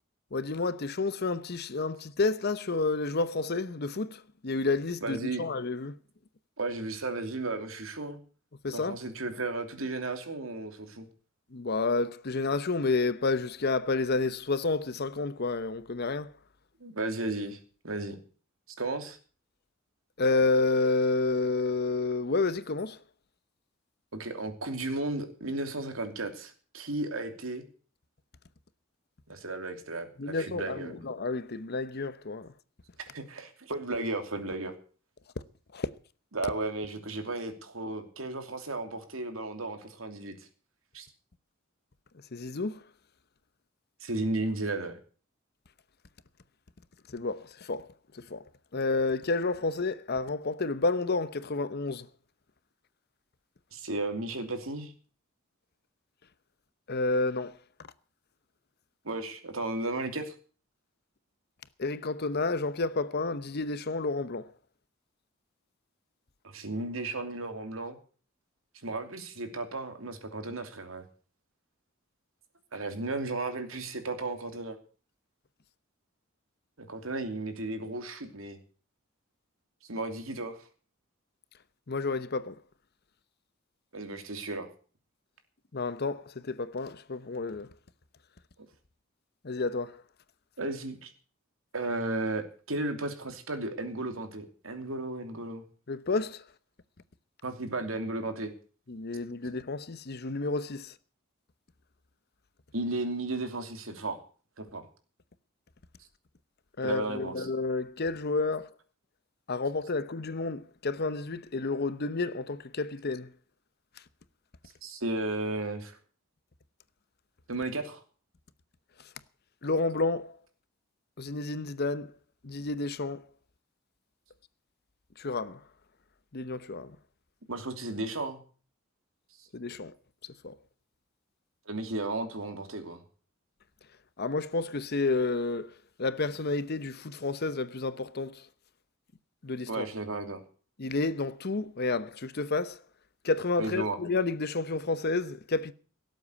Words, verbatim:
Ouais, dis-moi, t'es chaud, on se fait un petit, ch- un petit test là sur euh, les joueurs français de foot? Il y a eu la liste de Deschamps, là, Vas-y. j'ai vu. Ouais, j'ai vu ça, vas-y, moi, moi, je suis chaud, hein. On fait Sans ça? français, tu veux faire euh, toutes les générations ou on s'en fout? Bah, toutes les générations, mais pas jusqu'à pas les années soixante et cinquante quoi, on connaît rien. Vas-y, vas-y, vas-y. Ça commence? Euh... Ouais, vas-y, commence. Ok, en Coupe du Monde mille neuf cent cinquante-quatre, qui a été... Ah, c'est la blague, c'était la, la petite mille neuf cents. Ah blague. oui, euh. non, ah oui, t'es blagueur, toi. Faut être blagueur, faut être blagueur. Ah ouais, mais je j'ai pas été trop... Quel joueur français a remporté le Ballon d'Or en quatre-vingt-dix-huit? C'est Zizou? C'est Zinedine Zidane. C'est bon, c'est fort, c'est fort. Euh, quel joueur français a remporté le Ballon d'Or en quatre-vingt-onze? C'est euh, Michel Platini? Euh, non. Wesh, attends, donne-moi les quatre. Éric Cantona, Jean-Pierre Papin, Didier Deschamps, Laurent Blanc. C'est ni Deschamps ni Laurent Blanc. Je me rappelle plus si c'est Papin. Non, c'est pas Cantona, frère. Ouais. À l'avenir même, je me rappelle plus si c'est Papin ou Cantona. Le Cantona, il mettait des gros shoots, mais. Tu m'aurais dit qui, toi? Moi, j'aurais dit Papin. Vas-y, bah, je te suis alors. Mais en même temps, c'était Papin, je sais pas pourquoi. euh, Vas-y, à toi. Vas-y. Euh, quel est le poste principal de N'Golo Kanté? N'Golo, N'Golo. Le poste, Principal de N'Golo Kanté. il est milieu défensif, il joue numéro six. Il est milieu défensif, c'est fort. Très fort. C'est la Euh, bonne réponse. euh, quel joueur a remporté la Coupe du Monde quatre-vingt-dix-huit et l'Euro deux mille en tant que capitaine? C'est. Euh... Donne-moi les quatre. Laurent Blanc, Zinedine Zidane, Didier Deschamps, Thuram. Lilian Thuram. Moi, je pense que c'est Deschamps, hein. C'est Deschamps, c'est fort. Le mec, il a vraiment tout remporté, quoi. Ah, moi, je pense que c'est euh, la personnalité du foot française la plus importante de Ouais, l'histoire. je suis d'accord avec toi. Il est dans tout. Regarde, tu veux que je te fasse? Mais quatre-vingt-treize, dis-moi. première Ligue des champions française, capitaine.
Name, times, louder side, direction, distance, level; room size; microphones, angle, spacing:
voice 1, 0.3-6.0 8.6-9.0 11.5-16.3 20.2-23.0 30.2-32.5 35.7-35.9 42.3-42.8 47.1-48.4 48.7-52.1 56.9-57.6 61.8-64.5 81.9-82.6 85.7-87.7 89.4-90.0 95.9-96.4 98.9-100.9 106.8-108.7 109.5-113.3 119.6-120.4 121.2-122.1 122.4-123.3 125.2-125.6 126.3-127.0 129.5-129.9 130.4-130.6 134.2-135.7 136.0-138.5 139.4-139.9 140.8-142.8 143.2-145.7, left 3 dB, 50° left, 0.9 m, -30 dB
voice 2, 5.0-5.4 6.6-8.2 8.7-11.1 16.8-17.6 17.8-18.2 18.8-19.2 24.1-27.6 29.3-31.0 33.1-34.7 36.3-40.3 40.9-41.1 44.0-45.0 53.7-54.9 59.0-60.3 66.4-68.0 68.8-71.0 72.7-74.8 76.8-78.6 79.9-80.7 83.9-84.7 88.6-88.7 90.6-91.1 91.7-95.6 97.4-98.5 102.7-104.2 104.6-104.9 106.8-107.5 114.8-116.0 117.5-118.0 127.5-128.4 129.4-129.5 131.7-133.0 139.7-140.4 143.6-144.0, right 2 dB, 85° right, 2.8 m, -34 dB
17.5 x 8.0 x 8.3 m
head